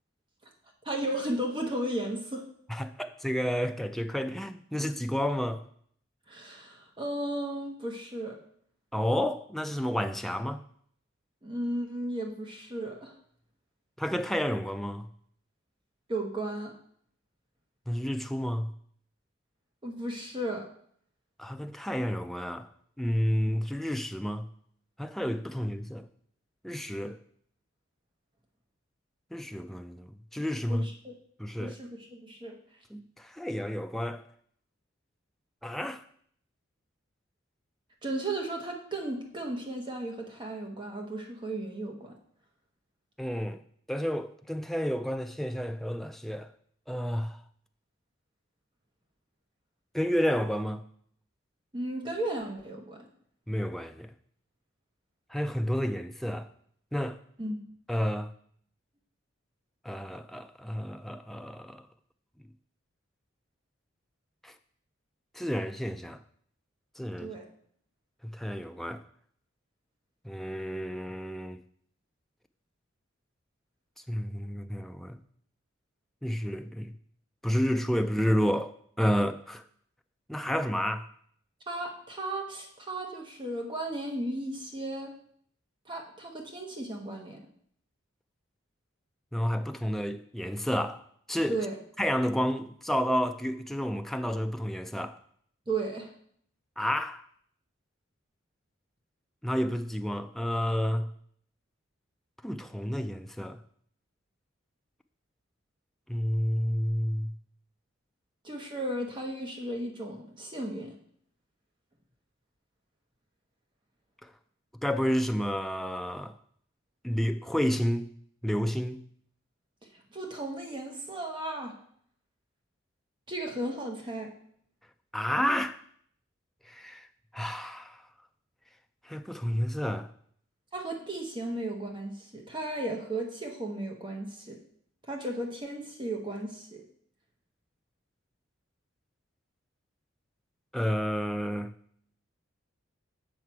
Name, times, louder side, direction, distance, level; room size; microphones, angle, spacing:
voice 1, 0.8-2.4 6.3-8.4 11.4-13.1 16.1-16.7 19.8-20.7 30.7-31.1 31.6-32.6 38.0-42.1 51.7-53.0 57.4-57.6 67.2-67.4 81.7-85.1 85.9-87.4 91.5-91.8 95.7-96.1 108.4-110.9 120.1-121.7 123.3-124.3 130.7-134.6 135.1-136.8, right 1 dB, 25° right, 1.0 m, -35 dB
voice 2, 2.7-5.6 8.9-10.6 14.0-15.1 17.9-18.7 21.4-22.7 23.0-24.5 25.0-26.1 26.6-27.2 29.3-30.9 31.4-31.8 32.9-34.2 35.6-36.0 43.2-43.6 43.9-46.5 46.9-47.4 49.9-50.8 53.5-54.1 55.3-56.5 56.9-57.2 57.9-58.3 59.8-61.9 64.4-64.6 65.3-66.2 67.0-67.3 68.2-69.0 70.2-71.6 74.1-75.2 76.2-76.9 77.4-79.6 80.3-81.1 89.3-91.0 91.3-91.7 92.0-95.2 96.8-97.3 99.4-101.1 102.4-103.6 106.1-107.3 114.2-114.3 114.8-116.4 117.0-118.1 118.4-119.0 125.1-125.8 126.6-127.1 127.3-128.0 129.0-130.1 140.7-141.7, equal, ahead, 0.3 m, -30 dB
7.5 x 5.7 x 4.6 m
head